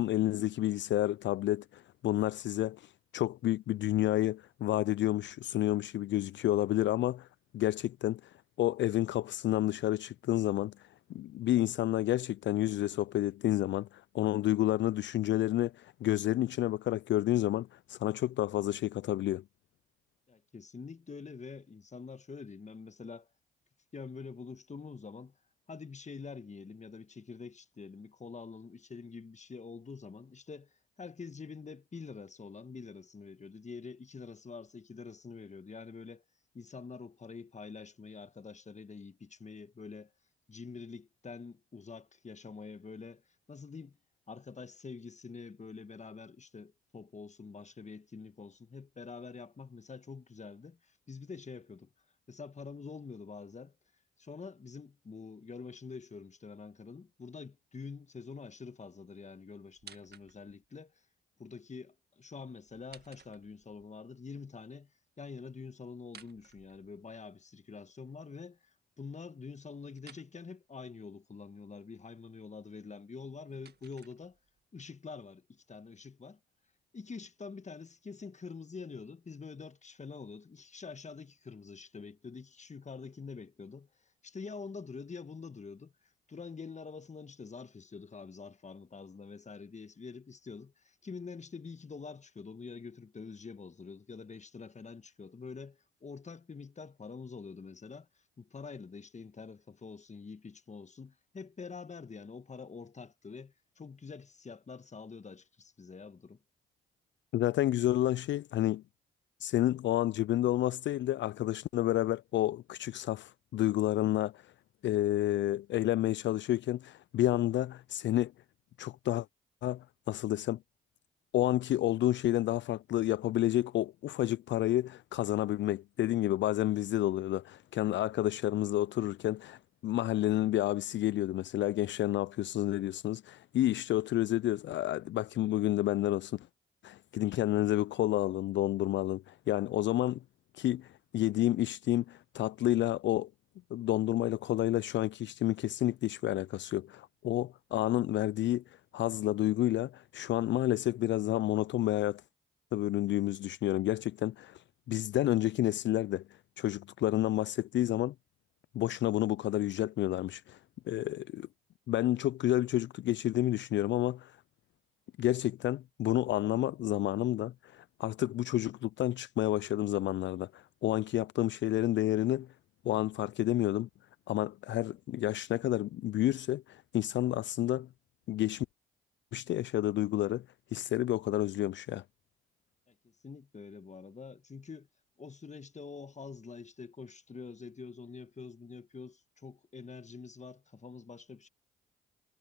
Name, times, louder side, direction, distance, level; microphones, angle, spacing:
voice 1, 0.0-7.3 7.5-19.4 107.3-108.8 109.4-114.5 114.8-118.3 118.8-119.3 119.6-120.6 121.3-136.5 136.8-140.2 140.5-143.3 143.7-152.2 152.7-156.2 156.6-158.1 158.7-160.6 160.9-161.5 161.9-164.4 165.2-172.5 172.8-173.9 174.3-177.9 178.3-178.7 179.3-180.4 180.7-182.0, left 14 dB, 60° left, 0.4 m, -30 dB
voice 2, 20.3-23.3 23.9-25.4 25.7-36.2 36.5-40.1 40.5-43.2 43.5-44.0 44.3-51.9 52.3-53.8 54.2-61.0 61.4-64.9 65.2-74.4 74.7-76.4 76.9-98.1 98.4-106.4 182.9-183.0 183.2-184.9 185.2-191.5, left 5 dB, 35° left, 1.4 m, -46 dB
sound 1, 59.7-60.7 62.7-63.9 66.0-67.3 70.0-70.3 73.0-74.6, right 7 dB, 50° right, 1.8 m, -56 dB
supercardioid pair, 50°, 21 cm